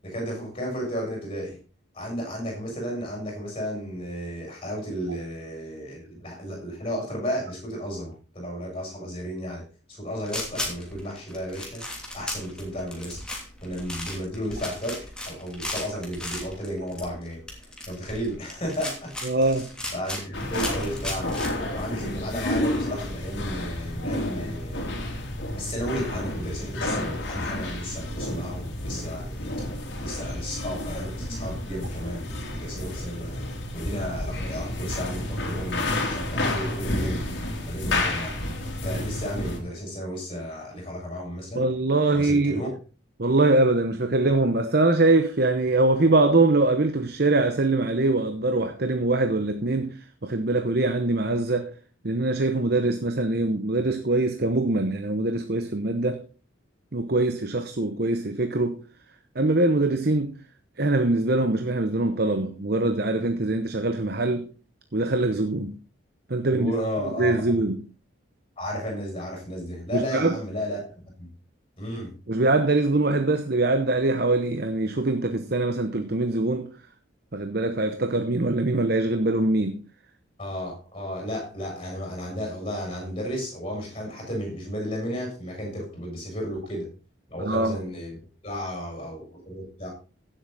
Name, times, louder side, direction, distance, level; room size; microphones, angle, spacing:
voice 1, 0.0-1.6 1.9-11.9 12.1-13.2 13.6-21.4 21.7-24.9 25.6-29.7 30.0-33.3 33.7-38.4 38.8-41.7 42.1-42.8 66.5-67.3 68.6-71.3 71.8-72.1 80.4-86.9 87.3-88.2 88.4-89.9, equal, 30° left, 7.3 m, -33 dB
sound 1, 10.2-21.5, left 1 dB, 5° left, 3.0 m, -35 dB
voice 2, 19.2-19.7 41.6-42.6 43.2-51.7 52.0-56.2 56.9-58.8 59.3-60.4 60.8-64.5 64.9-65.7 66.3-66.7 67.2-67.8 69.9-70.4 72.3-76.7 77.3-79.8 87.4-87.8, right 2 dB, 50° right, 0.9 m, -23 dB
sound 2, 20.3-39.6, left 1 dB, 60° left, 3.3 m, -30 dB
16.0 x 7.9 x 4.1 m
head